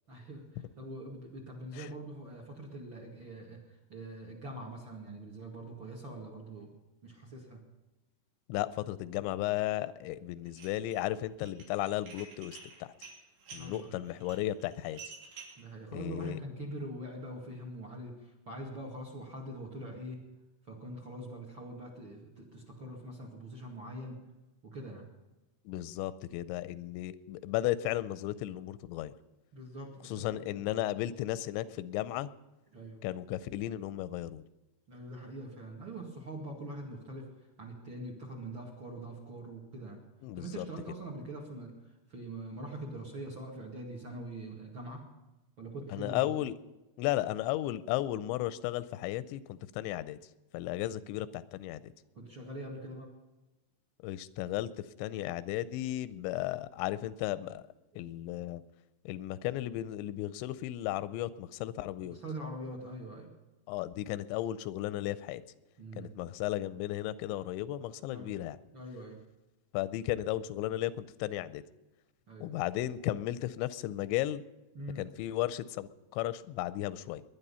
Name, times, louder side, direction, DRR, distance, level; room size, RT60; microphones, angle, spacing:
voice 1, 0.1-6.7 7.0-7.6 13.5-14.0 15.6-20.2 20.7-24.2 24.6-25.1 29.5-30.4 32.7-33.0 34.9-37.3 37.6-40.0 40.3-45.0 45.6-46.3 52.1-53.1 57.9-58.1 62.0-63.3 65.8-66.1 68.1-68.4 68.7-69.2 72.3-72.5 74.7-75.0, right 1 dB, 40° right, 1 dB, 2.0 m, -43 dB
voice 2, 8.5-12.6 13.5-15.0 15.9-16.4 25.7-29.1 30.1-32.3 33.0-34.4 40.2-40.7 45.9-46.5 47.0-50.2 50.5-51.8 54.0-54.7 55.0-57.6 58.0-58.6 59.1-62.2 63.7-65.4 66.0-68.6 69.7-71.6 72.4-74.4 75.0-77.2, left 14 dB, 85° left, 16 dB, 3.0 m, -34 dB
Dishes pots and pans, 10.5-11.1 11.4-15.6, right 4 dB, 70° right, 5.3 m, -50 dB
21.0 x 10.5 x 5.6 m, 1.1 s
omnidirectional pair, 5.1 m